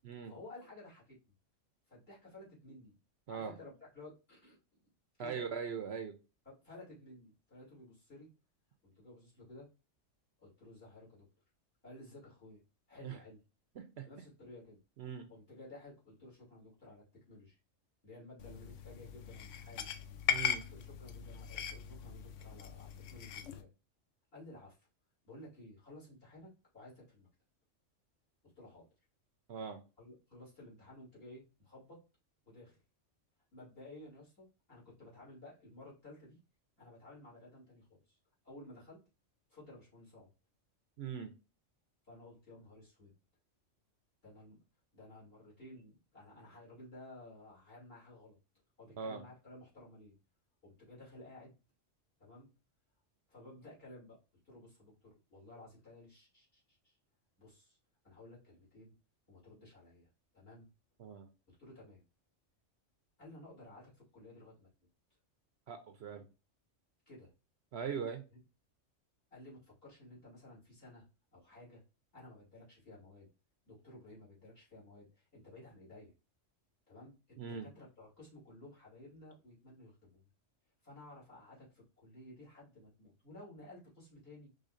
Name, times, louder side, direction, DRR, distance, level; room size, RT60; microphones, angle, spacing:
voice 1, 0.3-1.2 1.9-2.9 3.3-4.8 5.2-5.4 6.4-8.3 8.8-9.7 10.4-11.3 11.8-12.6 12.9-13.4 14.0-14.8 15.3-17.6 18.0-19.9 20.7-23.7 24.3-24.9 25.2-27.3 28.6-28.9 30.0-32.0 32.5-32.8 33.5-36.4 36.8-38.2 38.4-39.0 39.5-40.3 42.1-43.1 44.2-44.6 44.9-48.4 48.8-50.1 50.6-51.5 52.2-52.5 53.3-54.2 54.4-57.0 57.4-57.8 58.0-58.9 59.3-60.1 60.3-60.7 61.5-62.0 63.2-64.7 67.1-67.3 68.3-68.4 69.3-71.0 71.3-71.8 72.1-73.3 73.6-76.1 76.9-80.3 80.8-84.5, left 1 dB, 50° left, -7 dB, 3.0 m, -54 dB
voice 2, 5.2-6.1 13.0-13.2 13.8-14.1 15.0-15.3 20.3-20.6 29.5-29.8 41.0-41.3 49.0-49.2 61.0-61.3 65.7-66.2 67.7-68.2 77.4-77.7, right 6 dB, 65° right, 6 dB, 0.8 m, -41 dB
sound 1, 18.4-23.6, left 9 dB, 75° left, 0.9 m, -39 dB
5.2 x 3.5 x 2.5 m, 0.31 s
omnidirectional pair, 1.3 m